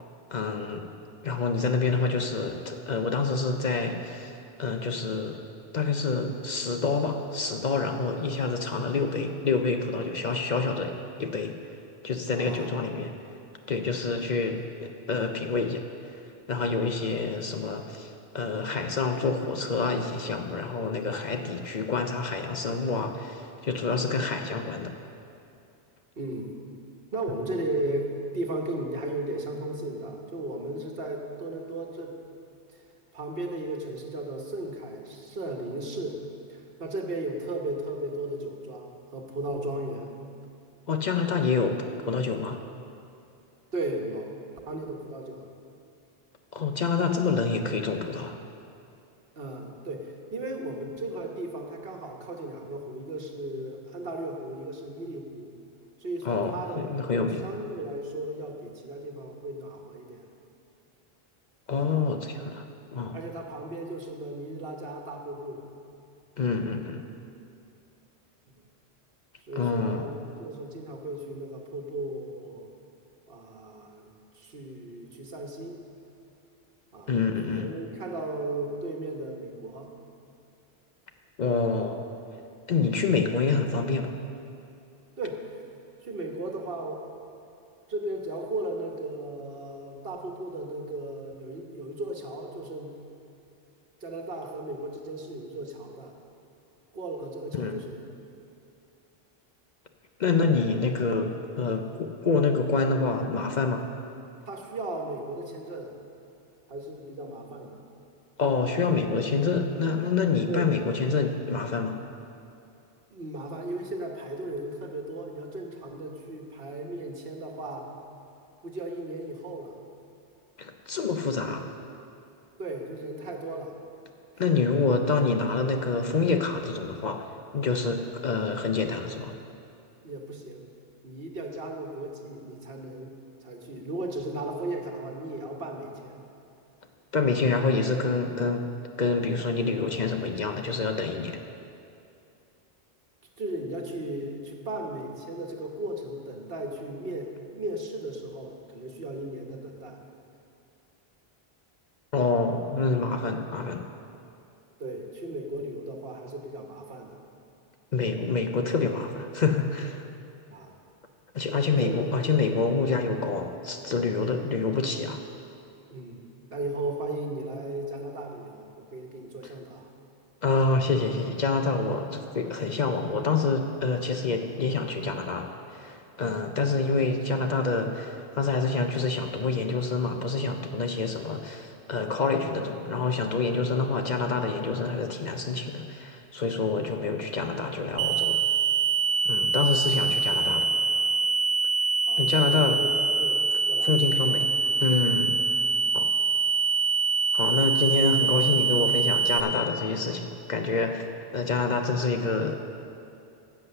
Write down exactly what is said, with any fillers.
嗯，然后你在那边的话就是，呃，我当时是在，嗯、就是大概是十刀吧，十刀，然后一下子尝了六杯，六杯葡萄酒，小小小的一杯，就是在那个酒庄里面，对，就是去呃品味一下，然后有一些什么，呃，海上坐火车啊一些项目，然后那个海底去观察海洋生物啊，就主要是跟海相关的。嗯，那我们这里地方跟你还有一点相通性的，就我们是在多伦多这旁边的一个城市叫做圣凯瑟琳市，那这边有特别特别多的酒庄和葡萄庄园。哦，加拿大也有葡萄酒吗？对，有当地的葡萄酒。哦，加拿大这么冷也可以种葡萄。呃，对，因为我们这块地方它刚好靠近两个湖，一个是安大略湖，一个是伊利湖，所以说它哦，的那很有名。相对来说要比其他地方会暖和一点。哦，这样啊。哦，而且它旁边就是个尼日拉加大瀑布，嗯嗯所以嗯。说哦，有时候经常会去那个瀑布啊、去去散心啊，也嗯能看到对面的美国。嗯。哦，那你去美国也很方便嘛？对，去美国的话，这边只要过了那个大瀑布的那个有一有一座桥，就是加拿大和美国之间是有一座桥的，过了这个桥就嗯，是美国。那那你那个呃过过那个关的话麻烦吗？它需要美国的签证，还是比较麻烦的。哦，需要美国的签证，那那那你办美国对，签证麻烦吗？嗯麻烦，因为现在排队人特别多，你要正常的去排面签的话，估计要一年以后了。这么复杂啊？对，就是人太多了。那你如果当你拿了那个枫叶卡这种的话，就是呃很简单了是吧？也不行，你一定要加入国籍，你才能才去。如果只是拿了枫叶卡的话，你也要办美签。办美签，然后也是跟跟跟比如说你旅游签什么一样的，就是要等一年。就是你要去去办美签的这个过程，等待去面面试的时候，可能需要一年的等待。哦，那是麻烦麻烦。对，去美国旅游的话还是比较麻烦的美美国特别麻烦，啊。而且而且美国而且美国物价又高，这旅游的旅游不起啊。嗯，那以后欢迎你来加拿大旅游，我可以给你做向导。啊，谢谢谢谢，加拿大我会很向往，我当时呃其实也也想去加拿大，嗯、但是因为加拿大的当时还是想就是想读个研究生嘛，不是想读那些什么呃 college 那种，然后想读研究生的话，加拿大的研究生还是挺难申请的，所以说我就没有去加拿大，就来澳洲了。嗯，当时是想去加拿大的，嗯，好，加拿大有机会有机会过来风景比较美。嗯，好，好，那今天很高兴你跟我分享加拿大的这些事情，感觉呃加拿大真是一个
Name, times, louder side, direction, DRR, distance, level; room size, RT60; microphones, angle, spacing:
voice 1, 0.3-0.9 1.2-5.4 5.7-10.9 11.2-11.5 12.0-13.1 13.7-16.2 16.5-24.9 40.9-42.6 46.5-48.4 56.2-57.4 61.7-62.6 62.9-63.2 66.4-67.0 69.6-70.1 77.1-77.7 81.4-82.1 82.7-84.1 97.5-97.8 100.2-103.9 108.4-112.0 120.6-121.7 124.4-127.3 127.5-129.4 137.1-138.6 139.0-141.4 152.1-153.9 157.9-160.1 161.3-165.2 169.4-169.5 170.4-188.4 189.2-190.7 192.2-192.8 193.8-194.5 194.8-195.4 195.9-196.1 197.3-201.1 201.3-202.6, left 4 dB, 50° left, 5 dB, 0.7 m, -27 dB
voice 2, 12.3-12.7 14.0-14.2 26.2-26.5 27.1-32.2 32.7-32.8 33.1-36.2 36.5-40.1 43.7-44.4 44.7-45.4 49.4-55.5 56.0-60.2 61.9-62.0 63.1-65.6 68.5-68.6 69.5-72.7 73.3-75.8 76.9-79.9 85.2-85.4 86.0-87.3 87.9-93.0 94.0-96.1 96.9-98.0 104.5-105.9 106.7-107.8 110.5-110.7 113.1-117.9 118.6-119.7 122.6-123.8 130.0-130.7 131.0-136.2 143.4-150.0 154.8-157.2 160.5-160.7 161.8-162.0 165.9-169.9 183.6-183.8 186.8-186.9 189.3-189.5 192.0-193.9, right 1 dB, 65° right, 2 dB, 1.3 m, -36 dB
sound 1, 188.0-199.4, right 5 dB, 85° right, 1.0 m, -24 dB
11.0 x 7.9 x 6.7 m, 2.6 s
omnidirectional pair, 1.0 m